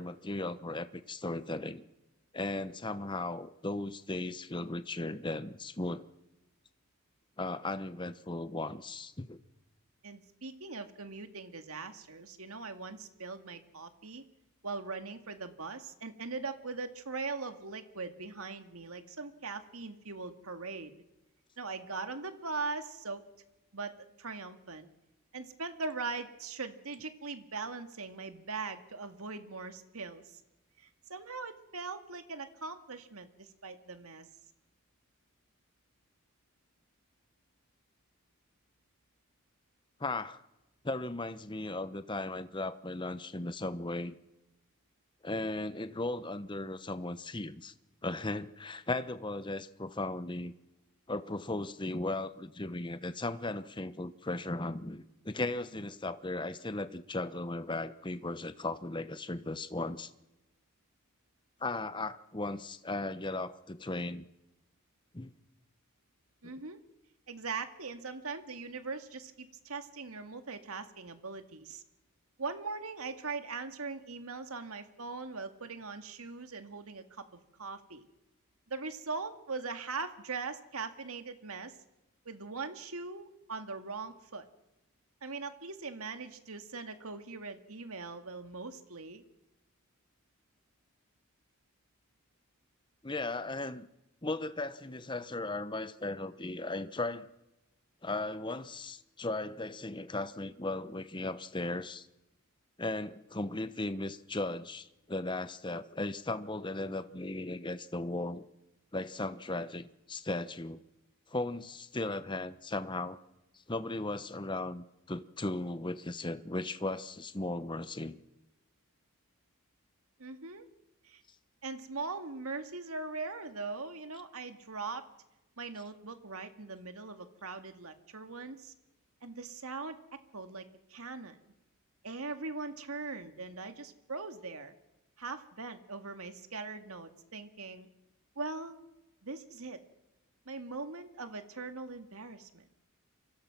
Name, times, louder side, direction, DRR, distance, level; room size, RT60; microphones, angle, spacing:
voice 1, 0.0-1.8 2.3-6.1 7.4-9.4 40.0-40.4 40.8-44.2 45.2-47.7 48.0-50.5 51.1-60.1 61.6-64.3 65.1-65.3 93.0-93.9 94.2-97.3 98.0-102.1 102.8-108.4 108.9-110.8 111.3-113.2 113.7-118.2, left 2 dB, 20° left, 13 dB, 1.0 m, -37 dB
voice 2, 10.0-14.2 14.6-20.9 21.6-23.2 23.7-24.9 25.3-30.4 30.8-34.3 66.4-66.8 67.3-71.8 72.4-77.2 77.6-78.1 78.7-81.8 82.3-84.5 85.2-89.2 120.2-120.7 121.0-121.2 121.6-125.1 125.6-128.7 129.2-130.0 130.3-131.4 132.0-134.7 135.2-137.9 138.4-138.8 139.2-139.8 140.5-142.7, right 4 dB, 75° right, 8 dB, 2.1 m, -41 dB
28.0 x 24.5 x 6.1 m, 0.99 s
head